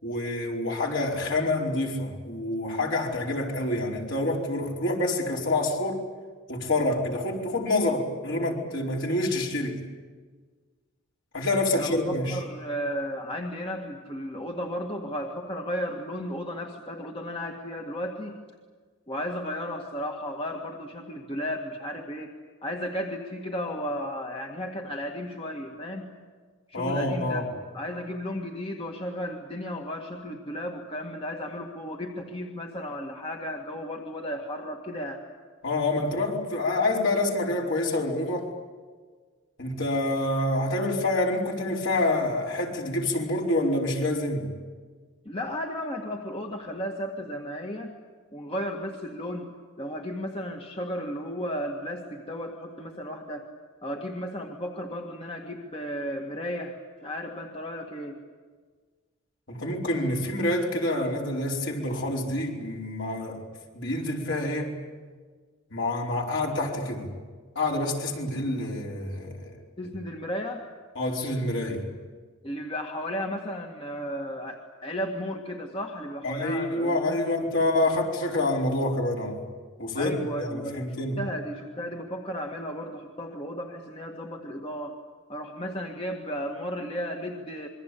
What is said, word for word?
و- وحاجه خامه نظيفه، وحاجه هتعجبك قوي يعني. انت روح روح روح بس كاستال عصفور واتفرج كده، خد خد نظره من غير ما ت- ما تنويش تشتري، هتلاقي نفسك انا شاري بفكر ماشي. آه، عندي هنا في في الاوضه برضو، بغ- بفكر اغير لون الاوضه نفسه بتاعت الاوضه اللي انا قاعد فيها دلوقتي، وعايز اغيرها الصراحه، اغير برضو شكل الدولاب مش عارف ايه، عايز اجدد فيه كده. هو يعني هي كان على قديم شويه فاهم، الشغل اه القديم ده. اه. عايز اجيب لون جديد واشغل الدنيا واغير شكل الدولاب والكلام من ده، عايز اعمله فوق واجيب تكييف مثلا ولا حاجه، الجو برضو بدأ يحرر كده يعني. اه اه، ما انت بقى عايز بقى رسمه كده كويسه للاوضه. انت هتعمل فيها يعني، ممكن تعمل فيها حته جبسون بورد ولا مش لازم؟ لا عادي بقى، ما هتبقى في الأوضة خليها ثابتة زي ما هي، ونغير بس اللون. لو هجيب مثلا الشجر اللي هو البلاستيك دوت احط مثلا واحدة، او اجيب مثلا، بفكر برضو ان انا اجيب آه، مراية، مش عارف بقى انت رأيك ايه. انت ممكن في مرايات كده نازله اللي هي السيمبل خالص دي، مع بينزل فيها ايه، مع مع قاعد تحت كده، قاعده بس تسند ال تسند المراية، اه تسند المرايه. اللي بيبقى حواليها مثلا آه، علب نور كده صح، اللي بيبقى حواليها ايوه نور. ايوه، انت خدت فكره عن الموضوع كمان اهو، وفهمت ايوه يعني ايوه فهمتني. شفتها دي، شفتها دي بفكر اعملها برضو، احطها في الأوضة بحيث ان هي تظبط الإضاءة. اروح مثلا جايب انوار اللي هي ليد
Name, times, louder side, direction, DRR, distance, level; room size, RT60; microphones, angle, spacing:
voice 1, 0.0-6.0 6.5-9.8 11.3-12.4 26.7-27.4 35.6-38.5 39.6-44.5 59.5-63.4 63.7-64.7 65.7-67.1 67.5-69.6 70.9-71.8 76.2-79.4 79.8-80.1 80.5-81.2, left 2 dB, 60° left, -1 dB, 4.9 m, -27 dB
voice 2, 11.7-18.4 19.1-22.3 22.6-26.1 26.7-27.5 27.7-35.2 45.2-47.9 48.3-49.5 49.8-53.5 53.8-58.2 69.8-70.7 72.4-77.4 80.0-85.0 85.3-87.7, equal, 25° left, 1 dB, 1.9 m, -34 dB
27.0 x 23.0 x 8.5 m, 1.5 s
head